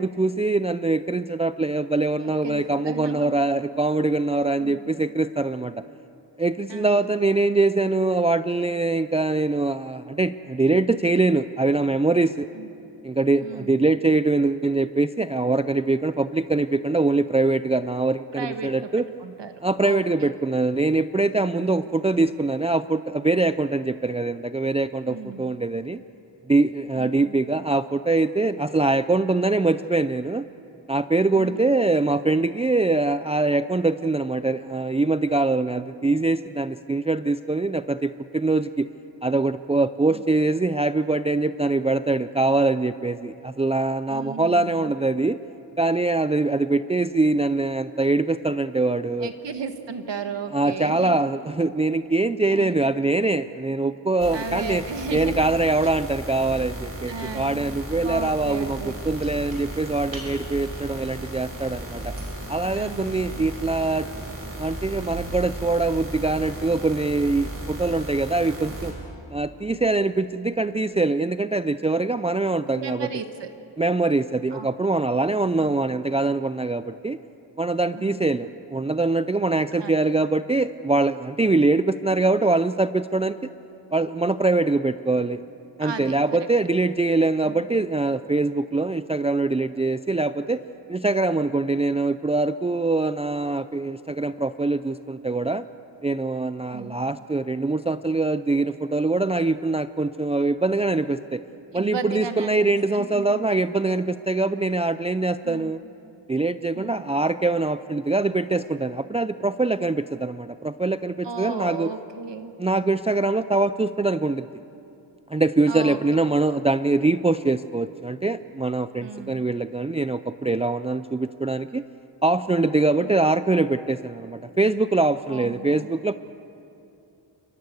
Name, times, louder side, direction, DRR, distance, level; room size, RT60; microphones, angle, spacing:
voice 1, 0.0-5.8 6.4-12.5 13.0-19.1 19.6-26.0 26.5-30.5 30.9-38.9 39.2-45.4 45.8-49.3 50.5-54.8 55.1-62.1 62.5-64.1 64.6-68.9 69.3-73.1 73.8-77.2 77.6-83.5 83.9-85.4 85.8-90.6 90.9-95.6 96.0-101.4 101.7-105.8 106.3-111.9 112.6-114.5 115.3-121.8 122.2-126.1, right 3 dB, 15° right, 12 dB, 0.4 m, -23 dB
voice 2, 2.2-3.3 4.6-4.8 6.7-7.0 12.5-12.7 13.4-13.7 18.4-18.9 19.2-19.5 19.8-20.5 25.1-25.4 27.0-27.3 31.3-31.7 40.1-40.2 44.1-44.9 49.2-51.3 52.5-52.9 54.3-55.5 57.1-57.7 58.0-59.0 62.7-63.3 72.7-73.5 74.5-74.7 75.6-75.8 77.9-78.2 79.7-80.0 85.8-86.2 87.4-87.6 96.7-97.0 101.7-103.4 105.4-105.7 106.7-107.0 111.2-112.5 115.7-116.0 119.0-119.4 123.0-123.1 125.3-125.9, right 5 dB, 80° right, 7 dB, 1.6 m, -35 dB
sound 1, 54.2-68.9, right 1 dB, 50° right, 5.6 m, -35 dB
29.0 x 14.5 x 8.1 m, 2.8 s
wide cardioid pair, 75°, 42 cm